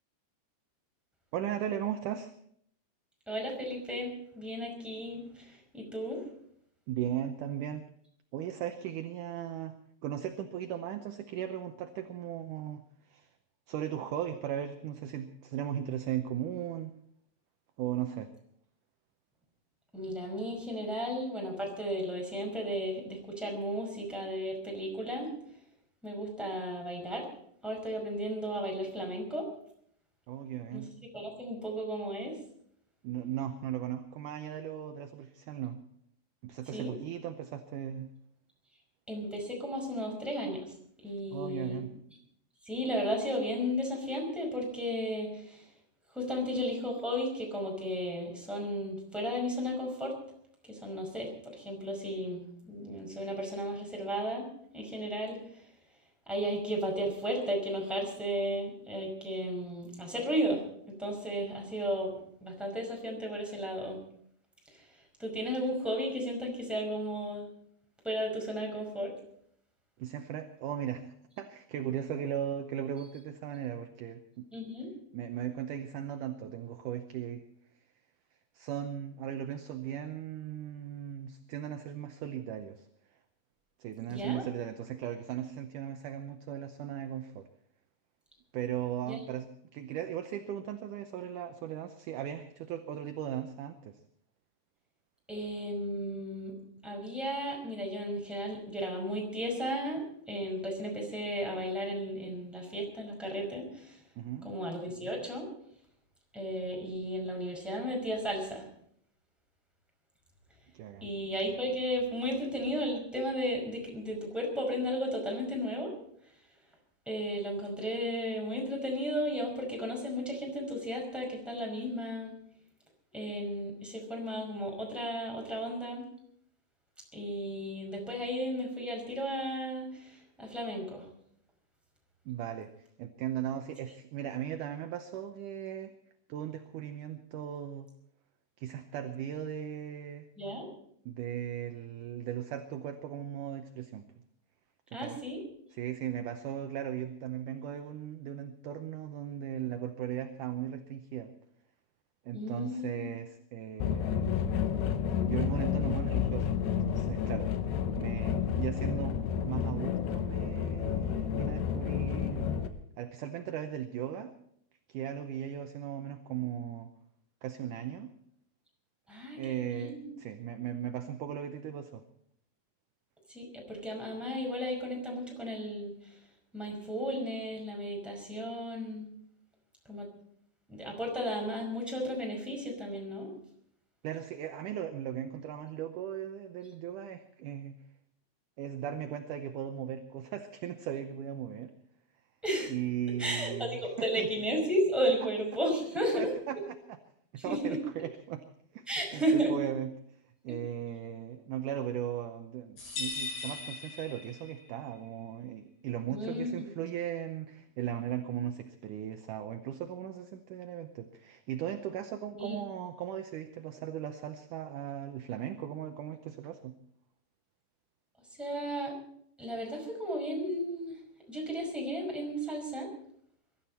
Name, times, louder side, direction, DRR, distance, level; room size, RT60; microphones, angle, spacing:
voice 1, 1.3-2.3 6.9-7.9 8.3-9.7 10.0-13.3 13.7-16.9 17.8-18.3 30.3-30.9 33.0-35.8 36.4-38.1 41.3-41.9 70.0-74.5 75.1-77.4 78.5-82.9 83.8-87.5 88.5-94.0 104.2-104.5 110.7-111.1 132.3-135.9 136.3-137.9 138.6-140.3 141.1-144.1 144.9-145.2 145.7-151.3 152.3-154.6 155.3-157.5 158.0-162.5 163.0-164.3 164.9-166.9 167.4-168.1 169.4-172.0 184.0-187.8 188.6-191.7 192.7-193.9 194.2-194.3 195.2-195.3 196.1-197.0 197.4-198.4 198.7-198.9 199.1-199.9 200.4-216.8, right 10 dB, 75° right, 7 dB, 1.9 m, -37 dB
voice 2, 3.3-6.2 19.9-25.3 26.0-27.3 27.6-29.5 30.7-30.8 31.1-32.4 36.7-36.9 39.1-40.6 41.0-41.9 42.6-45.6 46.1-50.1 50.7-54.5 54.7-55.4 56.3-60.6 60.9-62.1 62.4-64.0 65.2-67.5 68.0-69.1 74.5-74.9 84.1-84.4 89.0-89.2 95.3-96.5 96.8-104.0 104.4-105.5 106.3-108.6 111.0-115.9 117.1-122.3 123.1-126.0 127.1-131.1 140.4-140.7 144.9-145.4 152.3-153.1 169.1-170.1 173.3-175.9 176.5-179.1 179.8-180.1 180.7-183.3 192.4-192.7 193.2-196.3 197.4-197.8 198.9-199.5 206.1-206.5 212.4-212.6 218.4-218.9 219.4-221.0 221.3-222.9, equal, ahead, 0 dB, 4.9 m, -34 dB
sound 1, 153.8-162.7, left 8 dB, 85° left, 3.0 m, -30 dB
sound 2, 202.8-204.7, left 3 dB, 65° left, 8.7 m, -38 dB
22.5 x 13.0 x 4.3 m, 0.66 s
omnidirectional pair, 4.6 m